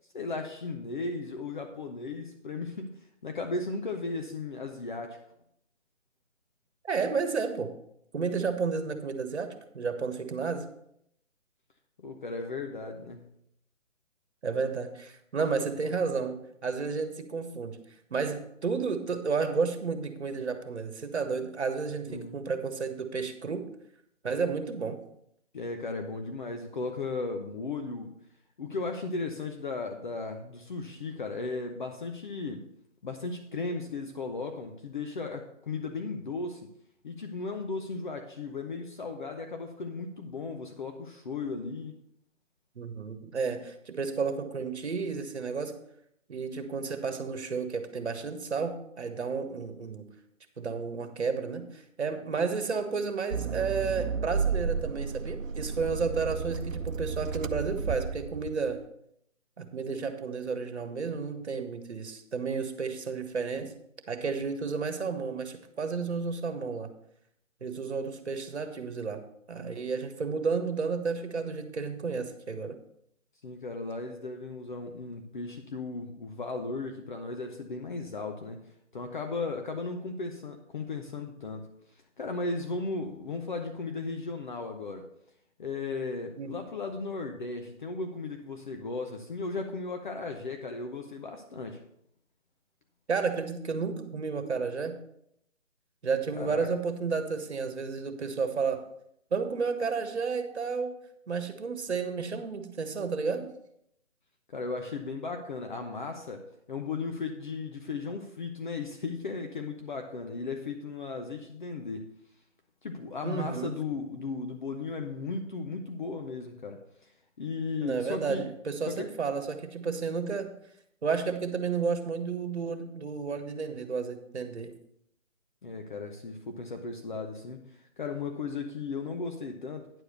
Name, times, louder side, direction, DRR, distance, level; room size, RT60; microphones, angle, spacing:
voice 1, 0.1-5.2 12.0-13.3 22.1-22.4 25.5-28.1 28.6-32.7 33.0-36.7 37.0-41.9 73.4-81.7 82.2-85.1 85.6-91.8 96.3-96.7 104.5-112.0 112.8-117.1 117.4-118.5 118.9-119.1 125.6-129.9, left 3 dB, 40° left, 4 dB, 0.9 m, -36 dB
voice 2, 6.8-7.7 8.1-10.7 14.4-16.4 16.6-17.8 18.1-23.7 24.2-25.0 42.7-45.7 46.3-50.1 50.6-58.8 59.6-63.7 64.1-66.9 67.6-69.2 69.5-72.8 86.4-86.5 93.1-94.9 96.0-98.8 99.3-101.0 101.3-103.4 113.2-113.7 117.8-120.5 121.0-124.7, right 5 dB, 60° right, 8 dB, 1.5 m, -32 dB
Accelerating revving vroom, 53.3-58.7, right 5 dB, 90° right, 0.7 m, -32 dB
9.9 x 4.8 x 6.9 m, 0.75 s
figure-of-eight pair, 145°, 38 cm